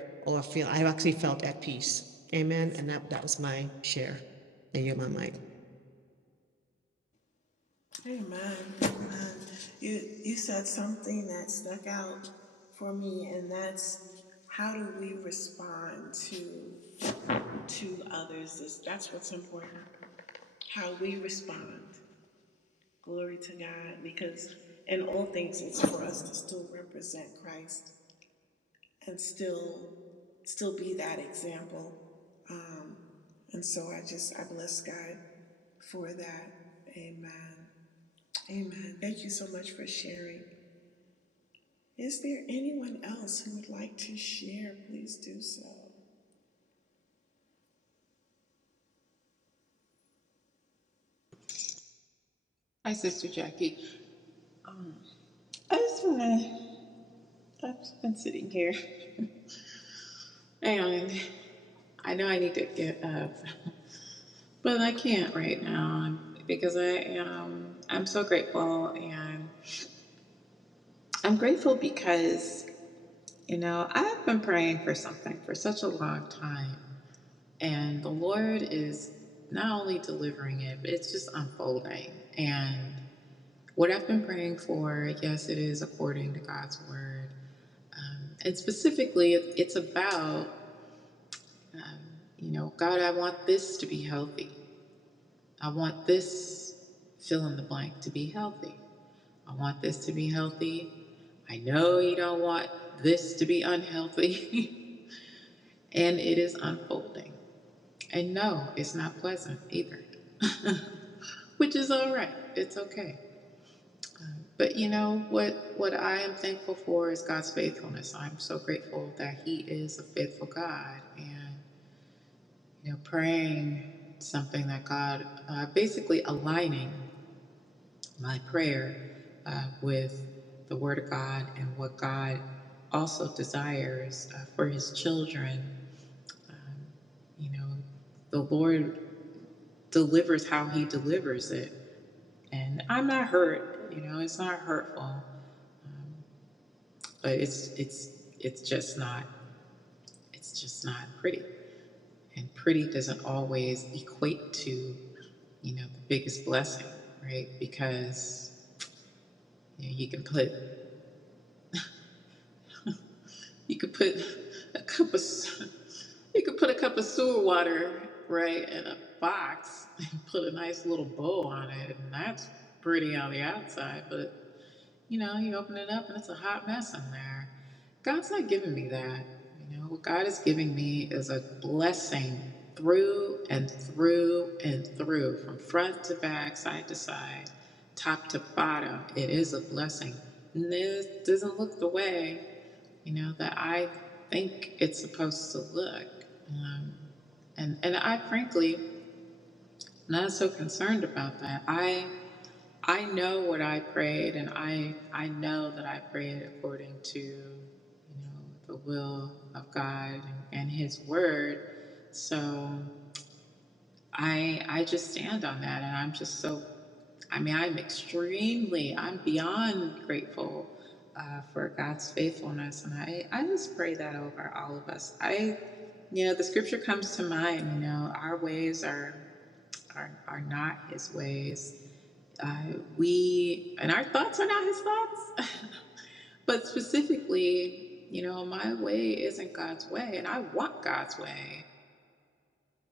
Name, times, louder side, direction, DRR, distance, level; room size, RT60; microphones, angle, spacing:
voice 1, 0.2-2.0 2.3-4.2 4.7-5.3, right 3 dB, 60° right, 10 dB, 1.2 m, -31 dB
voice 2, 7.9-12.2 12.7-14.0 14.5-19.8 20.6-21.9 23.1-24.6 24.9-27.8 29.0-29.9 30.5-31.9 32.5-33.0 33.5-35.2 35.8-36.5 36.9-37.7 38.3-40.4 42.0-45.9 51.5-51.7, left 2 dB, 45° left, 4 dB, 2.0 m, -38 dB
voice 3, 52.8-54.0 54.6-55.1 55.7-56.8 57.6-61.5 62.0-63.6 63.8-69.9 71.1-72.6 73.5-76.8 77.6-79.1 79.5-82.9 83.8-87.3 87.9-90.5 91.3-91.4 91.7-94.5 95.6-96.7 97.2-98.8 99.5-100.9 101.5-104.7 105.1-105.5 105.9-107.4 108.0-110.0 110.4-113.2 113.6-121.6 122.8-123.9 124.2-127.0 128.2-129.0 129.4-130.2 130.7-132.4 132.9-136.1 136.5-136.9 137.4-137.8 138.3-139.0 139.3-139.5 139.9-141.7 142.5-145.2 145.8-146.3 147.0-148.1 148.4-149.2 150.4-151.8 152.3-155.3 155.6-158.5 158.8-158.9 159.8-160.5 161.7-161.9 162.3-172.5 172.8-174.3 174.6-174.8 175.1-177.5 178.0-179.2 179.5-182.4 182.8-187.5 188.0-190.2 190.5-192.4 193.0-193.9 194.3-196.1 196.5-197.1 197.5-198.8 199.8-202.1 202.4-207.7 208.1-211.6 212.1-213.2 214.1-216.6 217.3-225.6 226.1-229.2 229.7-231.7 232.3-235.1 235.4-237.8 238.1-241.6, equal, ahead, 5 dB, 0.9 m, -32 dB
29.0 x 19.5 x 8.7 m, 2.4 s
head